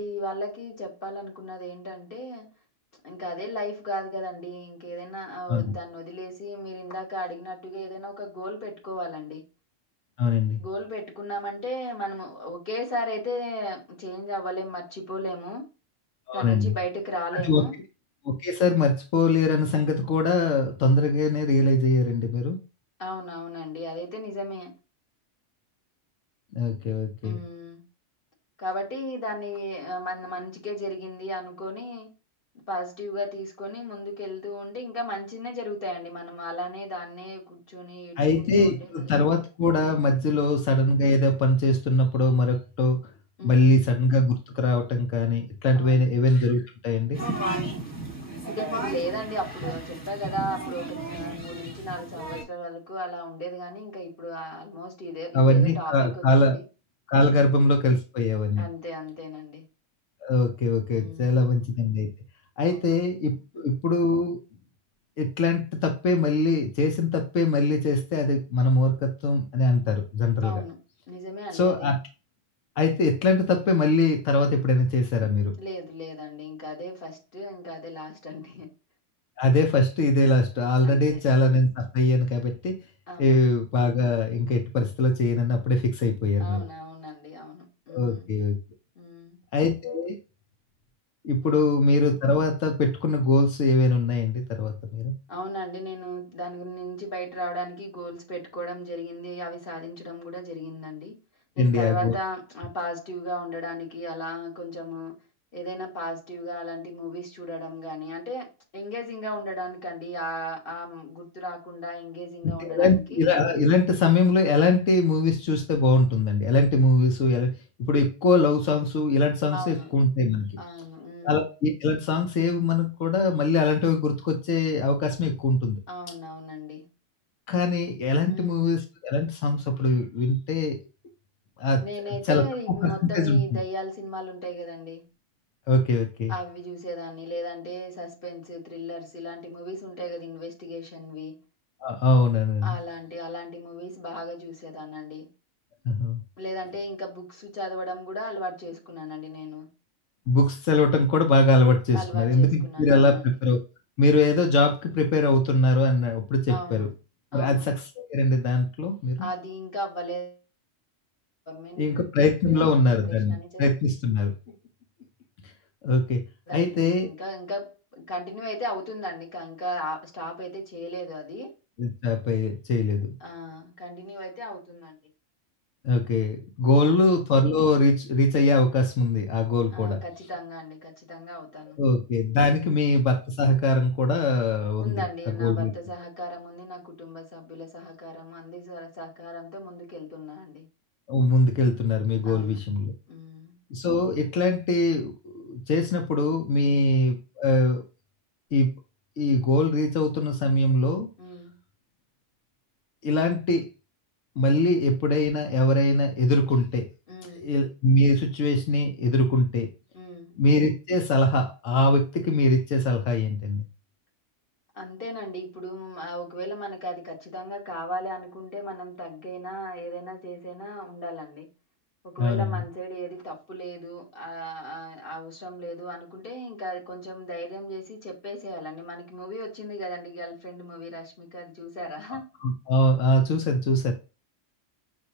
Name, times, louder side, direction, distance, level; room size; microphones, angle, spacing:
voice 1, 0.0-2.5 3.0-9.4 10.6-15.6 16.3-17.7 23.0-24.7 27.2-27.8 28.6-32.1 32.7-39.3 43.4-43.8 45.7-46.1 47.4-47.8 48.4-56.6 58.5-59.6 60.9-61.5 62.6-63.0 63.5-63.7 70.4-70.8 71.1-71.9 75.6-78.7 80.8-81.2 83.1-83.4 86.4-88.3 88.9-89.4 91.4-91.6 95.3-101.1 101.6-105.1 105.5-108.5 108.7-113.2 119.5-119.9 120.6-121.4 125.9-126.9 128.3-128.7 131.8-135.0 136.3-141.4 142.6-145.3 146.4-149.7 151.9-153.3 156.5-156.9 157.3-157.7 159.2-160.4 161.5-162.1 162.4-163.7 166.5-171.5 173.2-175.0 179.7-181.8 184.8-190.7 192.2-192.6 193.1-193.6 196.6-196.9 201.2-201.5 207.1-207.5 209.9-210.3 214.7-221.5 222.0-232.3, equal, 50° left, 1.7 m, -35 dB
voice 2, 10.2-10.6 16.3-16.8 17.3-17.6 18.2-22.6 26.5-27.4 38.2-43.0 43.4-47.2 55.3-56.6 57.1-58.6 60.2-62.1 62.6-64.4 65.2-70.5 71.5-72.0 72.8-75.5 79.4-82.8 83.2-86.6 87.9-88.6 89.5-90.2 91.2-95.2 101.6-102.1 112.6-117.5 117.8-120.5 121.2-125.8 127.5-130.8 131.6-131.8 132.3-133.4 135.7-136.3 141.8-142.8 145.8-146.2 150.3-153.6 154.0-156.9 157.3-159.3 161.8-164.3 165.8-166.2 166.5-167.1 171.8-173.1 175.8-180.0 181.8-185.0 185.4-185.7 191.1-192.9 193.7-197.8 198.5-198.7 199.2-201.1 203.0-203.7 204.4-206.9 207.4-209.7 210.4-213.6 222.2-222.6 232.4-233.9, left 2 dB, 90° left, 1.2 m, -22 dB
sound 1, 47.1-52.4, right 2 dB, 5° left, 1.4 m, -33 dB
6.2 x 2.7 x 2.8 m
omnidirectional pair, 1.3 m